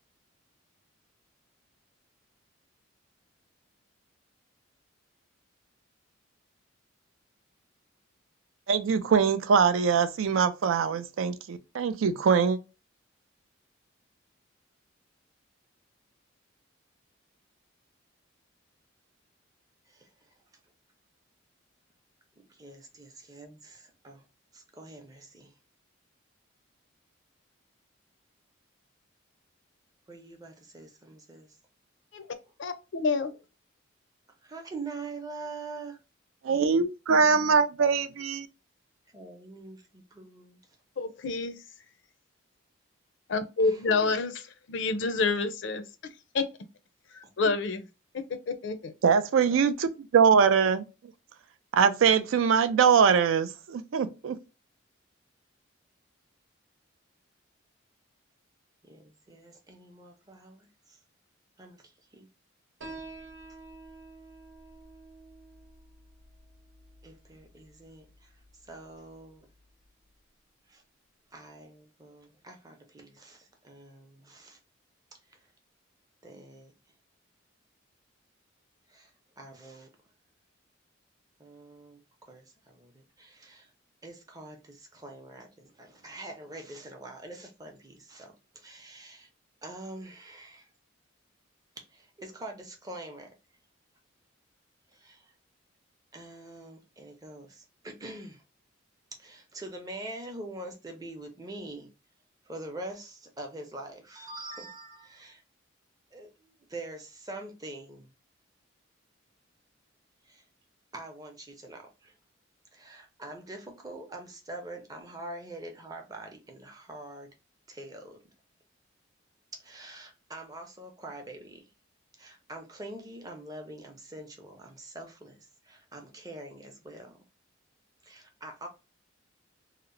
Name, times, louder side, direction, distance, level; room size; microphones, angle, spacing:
voice 1, 8.7-12.6 36.4-38.5 49.0-49.9 50.1-50.8 51.7-54.4, right 6 dB, 80° right, 0.4 m, -23 dB
voice 2, 22.5-24.2 24.5-25.5 30.1-31.6 34.4-36.0 39.1-40.6 43.6-44.1 49.4-49.6 58.8-61.0 61.6-62.3 67.0-68.3 68.6-69.5 70.7-70.8 71.3-74.6 75.1-75.4 76.2-76.7 78.9-79.1 79.4-79.9 81.4-83.7 84.0-89.3 89.6-90.7 91.8-93.3 94.9-95.3 96.1-98.4 99.1-101.9 102.5-105.4 106.1-108.1 110.2-110.4 110.9-112.1 112.7-117.3 117.7-118.3 119.5-121.6 122.2-125.4 125.6-127.2 128.0-128.7, right 2 dB, 20° right, 0.5 m, -44 dB
voice 3, 32.6-33.3 41.0-41.6 43.3-44.3 44.7-45.8 46.3-46.5 47.4-47.8 48.5-48.9, left 3 dB, 65° left, 0.4 m, -27 dB
Piano, 62.8-69.9, right 2 dB, 65° right, 0.9 m, -50 dB
2.8 x 2.0 x 2.5 m
head